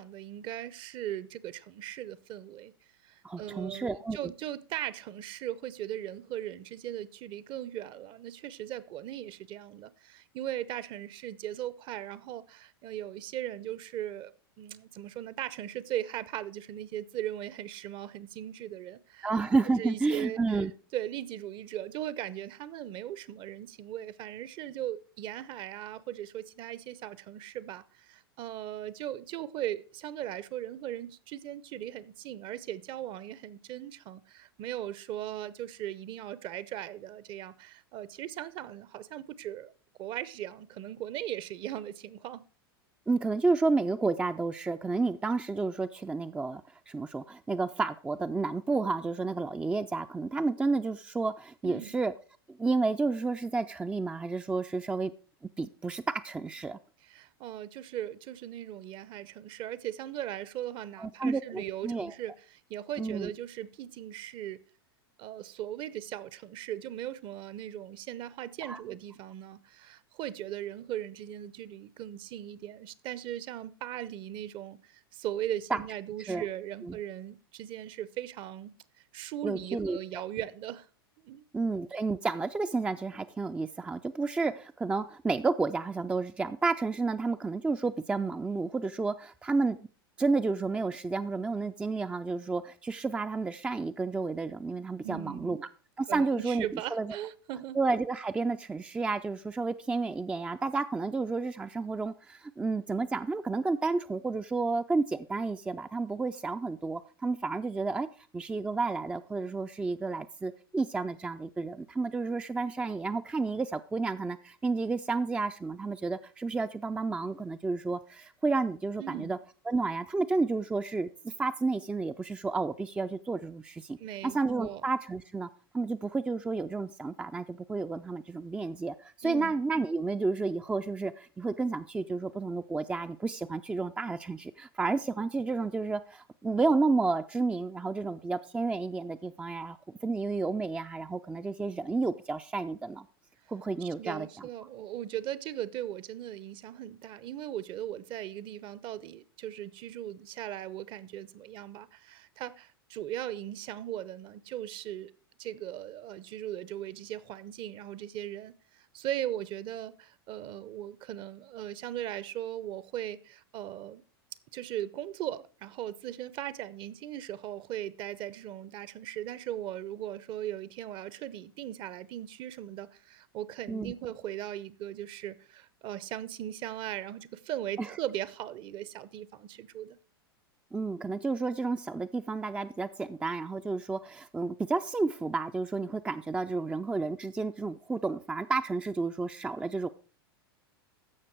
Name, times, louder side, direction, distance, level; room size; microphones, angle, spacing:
voice 1, 0.0-2.7 3.0-14.3 14.6-19.3 19.7-20.7 20.9-39.7 40.0-42.4 51.6-51.9 57.0-64.6 65.2-78.7 79.1-80.9 81.2-81.5 95.0-95.6 96.1-97.8 119.0-119.3 124.0-124.8 129.2-129.6 143.8-155.1 155.4-164.0 164.5-180.0, right 12 dB, 40° right, 0.7 m, -38 dB
voice 2, 3.2-4.2 19.2-20.7 43.1-46.6 46.9-52.1 52.6-55.1 55.6-56.8 61.0-62.1 63.0-63.3 68.6-68.8 75.7-75.8 76.3-76.4 76.8-77.0 79.4-80.0 81.5-89.8 90.2-95.7 96.0-97.2 97.7-108.1 108.3-119.4 119.7-124.0 124.2-125.5 125.7-143.1 143.5-144.5 173.7-173.9 177.8-177.9 180.7-189.9, right 3 dB, 10° right, 0.4 m, -31 dB
15.0 x 5.9 x 4.5 m
hypercardioid pair, 100°, 13 cm